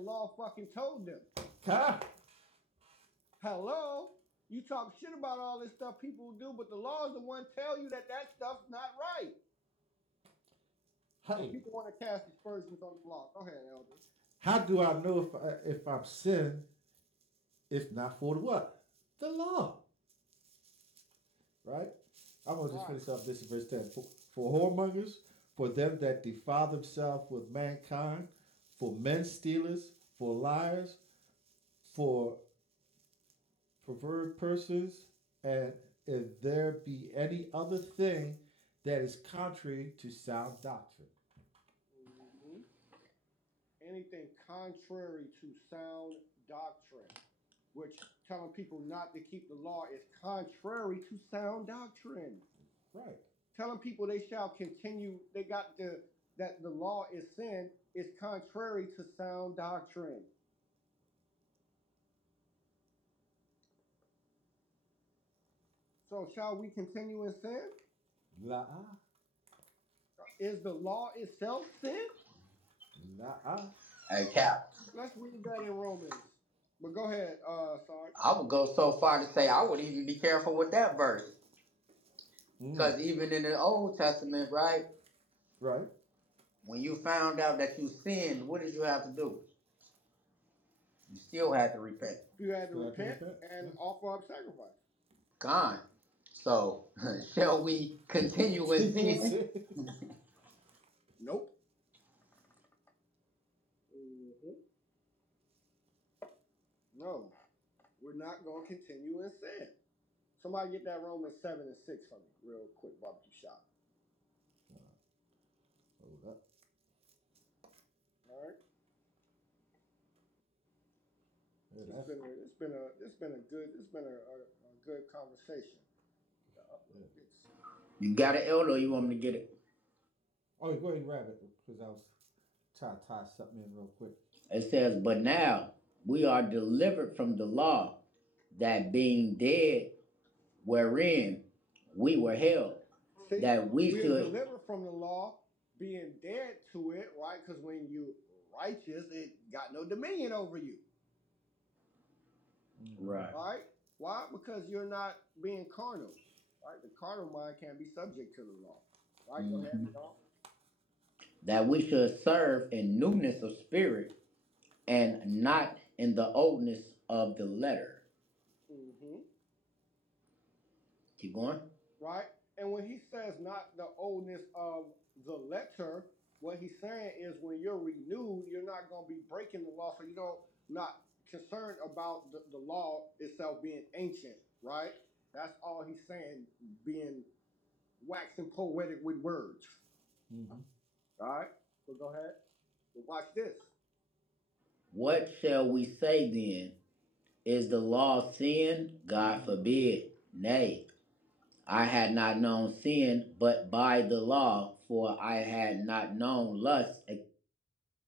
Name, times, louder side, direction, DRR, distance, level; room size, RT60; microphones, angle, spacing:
voice 1, 0.0-1.2 3.4-4.1 4.5-9.3 11.7-14.0 22.7-22.9 42.0-42.6 43.8-46.2 46.5-47.1 47.7-48.0 48.2-52.4 53.5-56.0 56.4-60.2 66.1-67.7 70.2-72.2 74.9-76.3 76.8-78.1 92.4-94.7 100.4-100.5 101.2-101.5 103.9-104.6 106.2-106.3 106.9-107.5 108.0-109.7 110.4-113.6 118.3-118.5 121.8-125.8 126.6-127.5 143.2-143.6 143.9-145.4 145.8-150.8 153.3-153.6 154.0-156.2 156.6-158.8 159.3-160.1 168.7-169.2 172.0-172.3 172.6-176.0 176.4-180.4 180.7-180.9 181.3-184.4 184.6-185.0 185.3-187.2 188.0-189.8 190.5-190.6 191.2-191.5 191.9-192.3 192.9-193.7, left 1 dB, 10° left, 6 dB, 0.8 m, -43 dB
voice 2, 1.4-2.5 2.8-3.1 11.2-11.5 14.4-16.6 17.7-18.7 19.2-19.8 21.6-28.3 28.8-29.9 30.2-31.0 31.8-32.3 33.8-35.1 35.4-35.7 36.1-38.4 38.8-41.1 52.9-53.2 68.4-69.0 73.0-74.1 82.6-82.9 85.6-85.9 92.7-93.3 93.6-93.7 98.8-99.4 114.7-114.8 116.0-116.4 121.7-122.1 126.9-127.1 130.6-131.4 131.7-132.0 132.7-134.1 152.8-153.2 190.3-190.6 199.2-199.6, right 2 dB, 30° right, 6 dB, 1.0 m, -36 dB
voice 3, 74.1-74.9 78.2-81.3 82.7-84.9 86.6-89.4 91.1-92.2 95.4-95.8 96.3-99.3 99.8-99.9 127.6-127.7 128.0-129.4 134.5-135.7 136.0-137.9 138.5-139.9 140.6-141.4 141.9-142.8 143.4-144.3 153.0-153.3 159.4-159.9 161.4-164.1 164.9-165.7 166.0-166.8 167.1-167.9 171.2-171.6 194.9-196.7 197.5-200.0 200.3-200.8 201.7-207.2, equal, 10° right, 3 dB, 2.2 m, -31 dB
8.1 x 7.7 x 5.4 m, 0.35 s
head